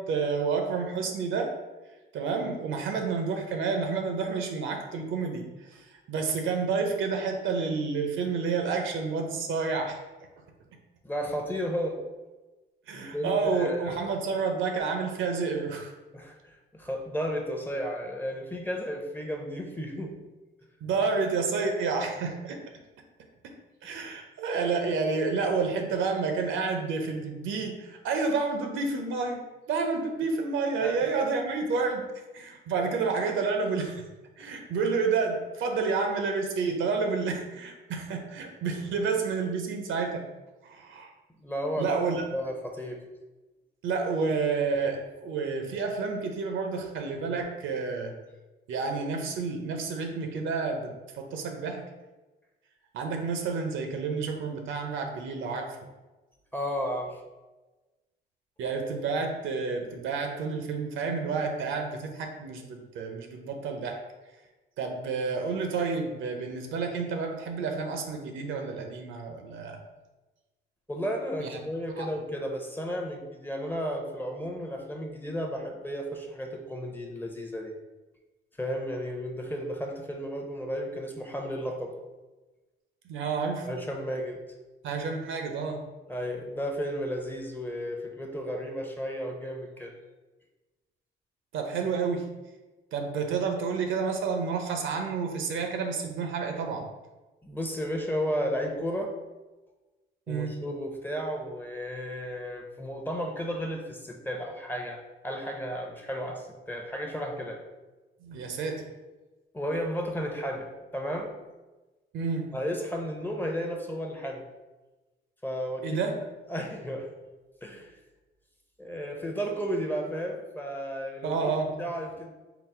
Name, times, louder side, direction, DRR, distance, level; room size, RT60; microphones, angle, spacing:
voice 1, 0.0-1.5 2.1-5.5 5.7-10.0 12.9-15.9 20.8-22.6 23.4-23.5 23.8-29.4 29.7-32.1 32.3-34.0 34.4-40.2 40.6-41.1 41.8-42.2 43.8-48.1 48.7-51.8 52.9-55.8 58.6-64.0 64.8-69.8 71.4-71.6 72.0-72.1 83.0-83.7 84.8-85.8 91.5-92.3 92.9-96.9 100.3-100.5 108.2-108.9 112.1-112.5 115.8-116.2 121.2-121.7, right 4 dB, 75° right, 4 dB, 0.6 m, -30 dB
voice 2, 11.0-12.0 12.9-14.0 16.1-20.2 30.8-31.0 41.4-41.9 42.3-43.1 56.5-57.2 70.9-77.7 78.6-81.9 83.6-84.4 86.1-89.9 97.4-99.2 100.3-107.6 109.5-111.3 112.5-114.5 115.4-116.0 116.5-117.1 117.6-118.0 118.8-122.3, equal, 10° left, 2 dB, 0.6 m, -33 dB
3.8 x 2.1 x 4.2 m, 1.2 s
cardioid pair, 90°, 20 cm